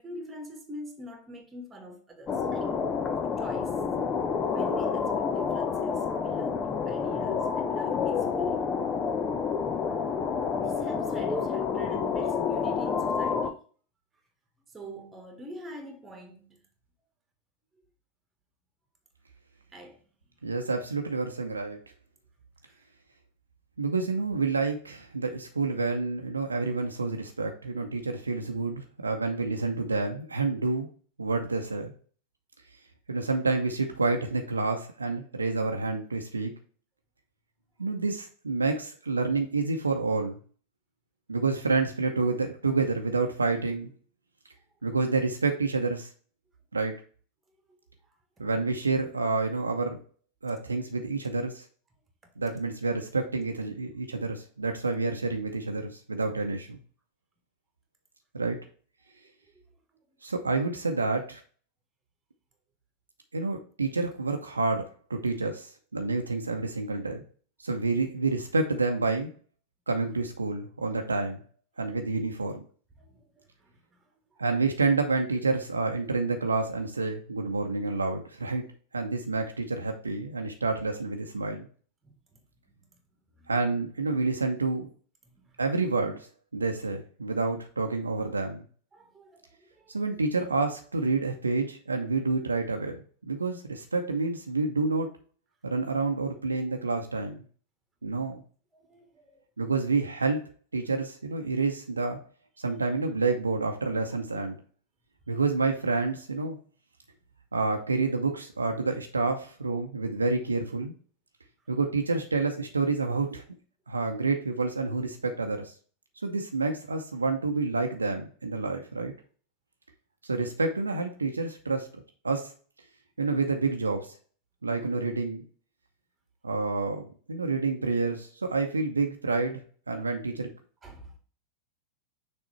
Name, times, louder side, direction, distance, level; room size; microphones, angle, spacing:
voice 1, 0.0-2.8 3.2-3.9 4.5-8.7 10.5-13.6 14.7-16.6 19.6-20.4 22.6-22.8 48.1-48.2 59.5-59.6 73.0-74.4 82.0-82.4 82.7-82.8 83.3-83.5 85.2-85.6 88.9-89.9 98.7-99.4 130.8-131.1, equal, 15° right, 1.6 m, -45 dB
sound 1, 2.3-13.5, left 6 dB, 25° left, 0.7 m, -29 dB
voice 2, 20.4-21.8 23.8-30.9 31.2-31.9 33.1-36.5 37.8-40.4 41.3-43.9 44.8-46.1 46.7-46.9 48.4-50.0 50.4-51.6 52.4-56.8 58.3-58.6 60.2-61.4 63.3-64.8 65.1-67.2 67.6-69.3 69.9-71.4 71.8-72.6 74.4-78.6 78.9-81.7 83.5-84.9 85.6-86.3 86.5-88.6 89.9-93.0 93.3-95.1 95.6-97.4 98.0-98.4 99.6-100.4 100.7-102.2 102.6-104.6 105.3-106.6 107.5-110.9 111.7-113.4 113.9-115.7 116.2-119.1 120.2-121.9 122.2-122.5 123.2-124.2 124.6-125.4 126.4-129.6 129.9-130.5, right 3 dB, 75° right, 0.8 m, -28 dB
6.3 x 3.6 x 4.4 m
figure-of-eight pair, 90°, 0 cm